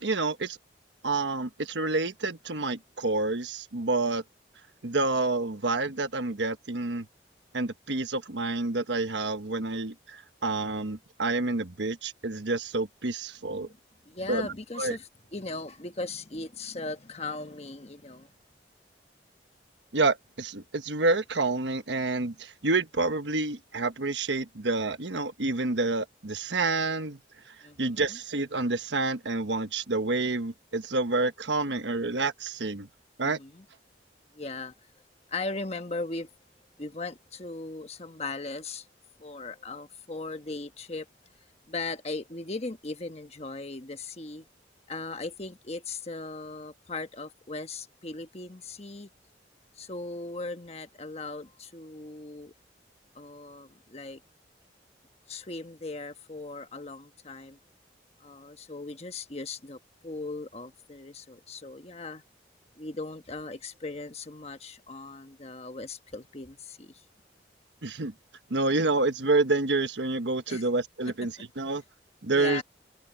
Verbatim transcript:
you know, it's um it's related to my course, but the vibe that I'm getting and the peace of mind that I have when I um I am in the beach is just so peaceful. So Yeah, that's because why, of, you know, because it's uh, calming, you know. yeah, it's it's very calming, and you would probably appreciate the, you know, even the the sand. You Mm-hmm. just sit on the sand and watch the wave. It's so very calming and relaxing, right? Mm-hmm. Yeah, I remember we've we went to Sambales for a four day trip, but I we didn't even enjoy the sea. Uh, I think it's the part of West Philippine Sea, so we're not allowed to um, like swim there for a long time. Uh, so we just use the pool of the resort. So yeah, we don't uh, experience so much on the West Philippine Sea. No, you know, it's very dangerous when you go to the West Philippines. You know, there's Yeah.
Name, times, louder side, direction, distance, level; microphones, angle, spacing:
voice 1, 0.0-0.6 1.0-4.2 4.8-7.1 7.5-13.7 14.3-14.5 14.8-15.0 19.9-27.2 27.5-32.9 33.2-33.4 67.8-68.1 68.5-71.8 72.2-72.6, right 3 dB, 90° right, 1.3 m, -28 dB
voice 2, 14.1-18.3 27.6-28.2 33.2-33.6 34.3-34.7 35.3-36.3 36.8-38.9 39.2-41.1 41.7-44.5 44.9-49.1 49.7-52.5 53.1-54.2 55.3-57.6 58.2-62.2 62.8-67.0 70.5-70.7 72.3-72.6, left 3 dB, 35° left, 1.3 m, -38 dB
head